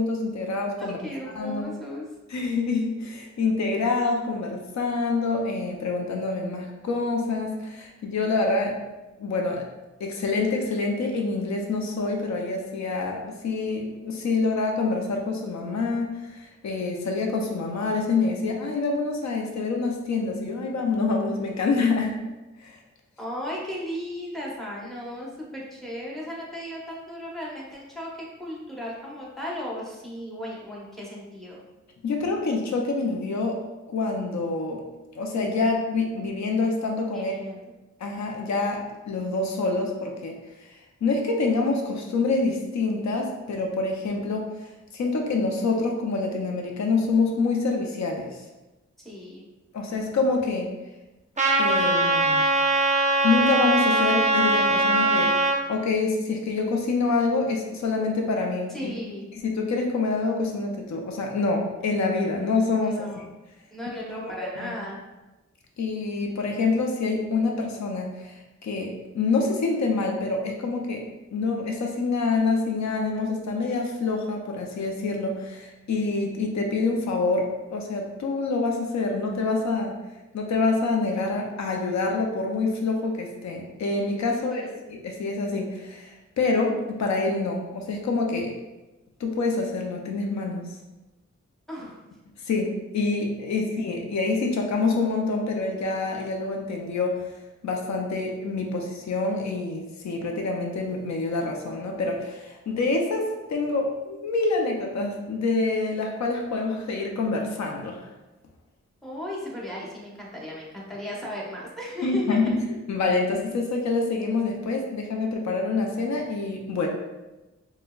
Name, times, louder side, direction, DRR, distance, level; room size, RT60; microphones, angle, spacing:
voice 1, 0.0-1.0 1.4-1.6 2.3-8.8 9.2-9.6 10.0-22.2 22.6-22.8 32.0-33.6 33.9-34.8 35.2-37.3 38.0-40.7 41.0-44.5 44.9-48.4 49.7-50.7 51.6-52.5 53.2-55.3 55.7-58.9 59.3-63.2 64.2-64.7 65.8-71.0 71.3-80.0 80.3-88.5 89.2-90.7 92.4-97.2 97.6-108.1 112.0-112.6 112.9-116.9, left 3 dB, 70° left, 1 dB, 0.5 m, -26 dB
voice 2, 0.8-2.0 23.2-31.6 37.1-37.6 49.0-49.5 58.7-59.3 62.8-63.2 63.7-65.0 84.3-84.8 91.7-92.0 109.0-112.6, equal, ahead, -4 dB, 0.8 m, -36 dB
Trumpet, 51.4-55.6, right 2 dB, 25° right, 0.4 m, -21 dB
4.3 x 2.2 x 2.2 m, 1.1 s
wide cardioid pair, 95°, 29 cm